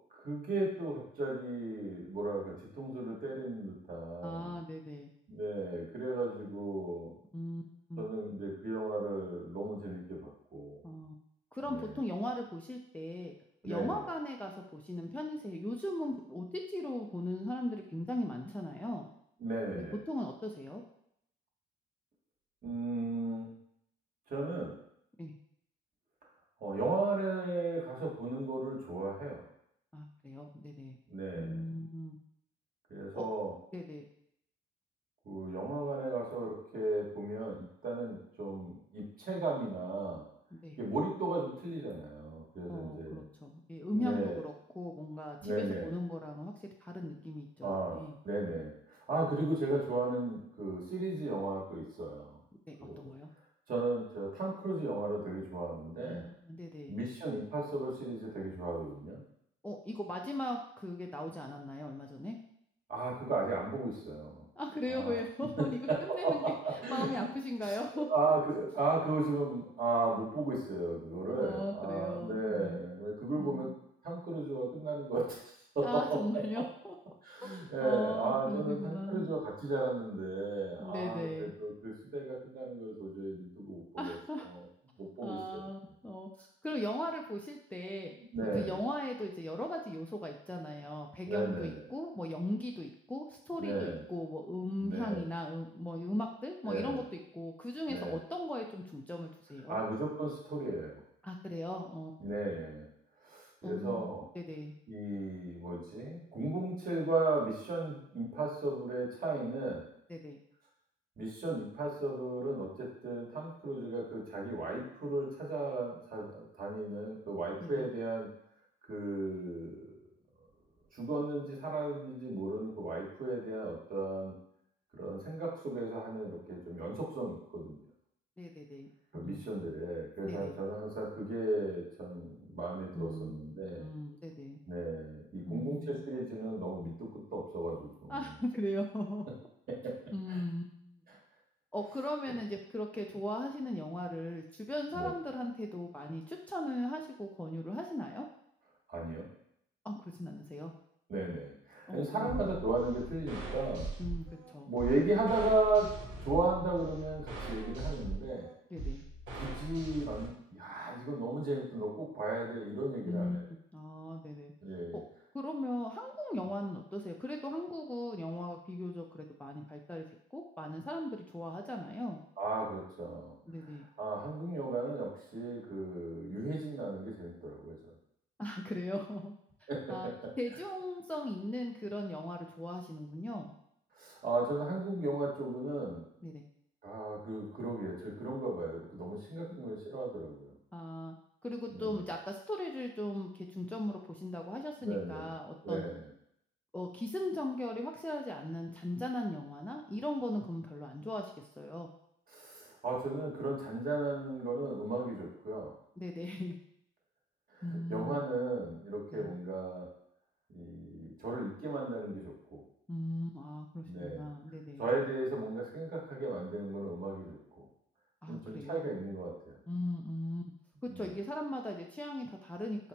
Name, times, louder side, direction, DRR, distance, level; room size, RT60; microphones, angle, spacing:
voice 1, 0.1-4.5 5.3-7.1 8.0-10.8 11.7-12.0 13.6-14.0 19.4-20.0 22.6-23.5 24.3-24.7 26.6-29.4 31.1-31.6 32.9-33.5 35.2-40.2 40.8-43.2 43.9-44.4 45.4-45.9 47.6-52.4 52.8-53.0 53.7-56.2 56.9-59.2 62.9-64.4 64.9-65.2 65.9-67.1 67.6-73.7 74.0-76.2 76.5-76.6 77.2-84.6 85.0-85.6 88.3-88.8 91.3-91.8 93.6-94.0 94.8-95.2 96.6-97.0 97.9-98.2 99.7-101.0 102.2-102.9 103.2-104.2 104.9-109.8 111.2-118.3 118.9-120.0 120.9-124.3 125.0-127.8 129.1-133.9 134.7-138.3 139.7-139.9 140.3-140.4 141.1-141.2 144.9-145.1 148.9-149.3 151.1-153.9 154.7-155.9 156.2-158.5 159.3-163.4 164.6-165.0 166.4-166.5 172.4-177.8 179.7-180.1 183.9-186.1 186.8-190.5 191.7-192.0 194.8-195.3 195.6-196.1 202.3-205.7 207.5-209.9 210.5-212.6 213.9-214.3 214.8-217.6 218.3-219.6 220.9-221.2, right 2 dB, 45° right, -2 dB, 1.3 m, -36 dB
voice 2, 4.2-5.1 7.3-8.0 10.8-11.2 11.5-13.3 13.6-19.1 19.7-20.8 25.2-25.4 29.9-31.0 31.3-32.2 33.1-33.2 33.7-34.1 40.5-40.8 42.7-46.5 46.8-48.1 52.7-53.3 56.0-57.0 59.6-62.4 64.6-66.4 66.7-68.3 71.3-72.8 73.4-73.7 75.8-77.0 77.4-79.3 80.8-81.5 84.0-84.5 85.2-88.1 88.5-99.8 101.2-102.2 103.6-104.1 104.3-104.7 110.1-110.4 117.6-117.9 128.4-128.9 129.1-129.4 130.2-130.6 132.9-134.6 135.5-136.0 138.1-139.3 140.1-141.0 141.7-148.3 149.8-150.7 151.9-152.5 154.0-154.7 158.7-159.0 163.0-163.4 163.7-164.5 164.9-165.0 165.3-170.0 170.3-172.2 173.5-173.9 178.4-179.3 179.6-180.1 180.4-183.5 186.2-186.4 189.5-189.6 190.7-191.1 191.4-195.8 196.7-201.9 206.0-206.6 207.6-208.2 209.1-209.3 212.9-214.9 218.2-218.9 219.7-220.5 220.8-222.9, left 1 dB, 5° left, 0 dB, 0.4 m, -39 dB
sound 1, 152.3-160.3, right 2 dB, 85° right, 1.0 m, -41 dB
4.2 x 2.1 x 4.1 m, 0.73 s
cardioid pair, 90°, 20 cm